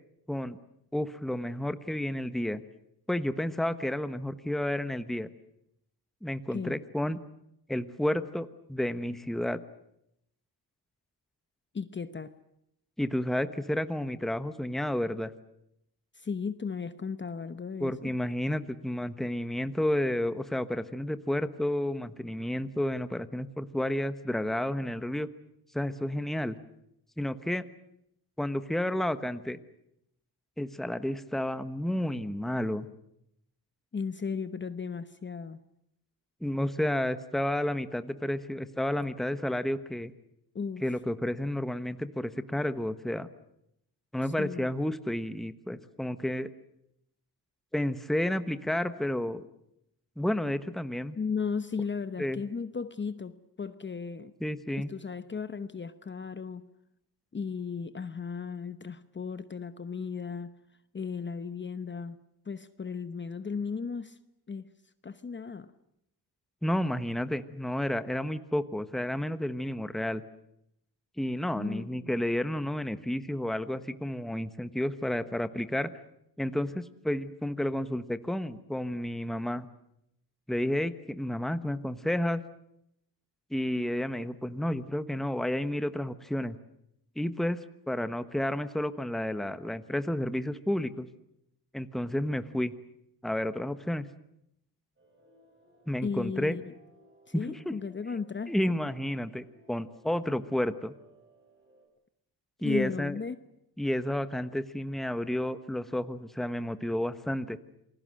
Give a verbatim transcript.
con, uff, lo mejor que vi en el día. Pues yo pensaba que era lo mejor que iba a ver en el día. Me Sí. encontré con el puerto de mi ciudad. ¿Y qué tal? Y tú sabes que ese era como mi trabajo soñado, ¿verdad? Sí, tú me habías contado algo de Porque eso. imagínate, tu mantenimiento de, o sea, operaciones de puerto, mantenimiento en operaciones portuarias, dragados en el río, o sea, eso es genial. Sino que cuando fui a ver la vacante, el salario estaba muy malo. En serio, pero demasiado. O sea, estaba a la mitad de precio, estaba a la mitad de salario que, que lo Uf, que ofrecen normalmente por ese cargo. O sea, no me parecía sí. justo y, y pues como que pensé en aplicar, pero bueno, de hecho también, No, sí, la verdad es que es eh, muy poquito, porque sí, pues tú sí, sabes que Barranquilla es caro y, ajá, el transporte, la comida, eh, la vivienda, pues por el menos del mínimo es, es casi nada. no, imagínate, no, era, era muy poco, o sea, era menos del mínimo real. Y no, ni, ni que le dieron unos beneficios o algo así como incentivos para, para aplicar. Entonces, pues como que lo consulté con, con mi mamá. Le dije, "Hey, ¿qué- mamá, ¿qué me aconsejas?" Y ella me dijo, pues no, yo creo que no, vaya y mire otras opciones. Y pues para no quedarme solo con la de la, la empresa de servicios públicos, entonces me fui a ver otras opciones. Me encontré, Y, ¿sí? ¿Con qué te contraste? imagínate, con otro puerto. Y ¿Y de esa, dónde? y esa vacante sí me abrió los ojos, o sea, me motivó bastante.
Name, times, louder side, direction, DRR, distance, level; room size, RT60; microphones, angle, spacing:
voice 1, 0.9-2.6 3.1-5.3 6.2-7.2 7.7-9.6 13.0-15.3 17.8-25.3 25.7-26.6 27.2-27.6 28.4-29.6 30.6-32.9 36.4-40.1 40.8-43.3 44.1-46.5 47.7-49.5 50.2-51.2 52.2-52.4 54.4-54.9 66.6-70.2 71.2-75.9 76.4-79.7 80.5-82.4 83.5-86.6 87.2-87.6 87.9-91.1 91.7-92.7 93.2-94.1 95.9-96.6 97.3-97.7 98.5-100.9 102.6-103.2 103.8-107.6, left 1 dB, ahead, 11 dB, 1.1 m, -31 dB
voice 2, 6.5-6.8 11.7-12.3 16.1-18.1 33.9-35.6 40.5-40.8 44.4-44.7 51.2-54.3 54.8-56.7 57.3-60.5 60.9-62.2 62.5-64.2 64.5-64.7 65.0-65.7 71.5-72.2 96.0-96.7 97.3-98.7 102.6-103.4, left 5 dB, 30° left, 12 dB, 1.0 m, -35 dB
sound 1, 95.0-101.9, right 2 dB, 30° right, 7.7 m, -60 dB
28.5 x 21.0 x 7.7 m, 0.78 s
cardioid pair, 115°, 39 cm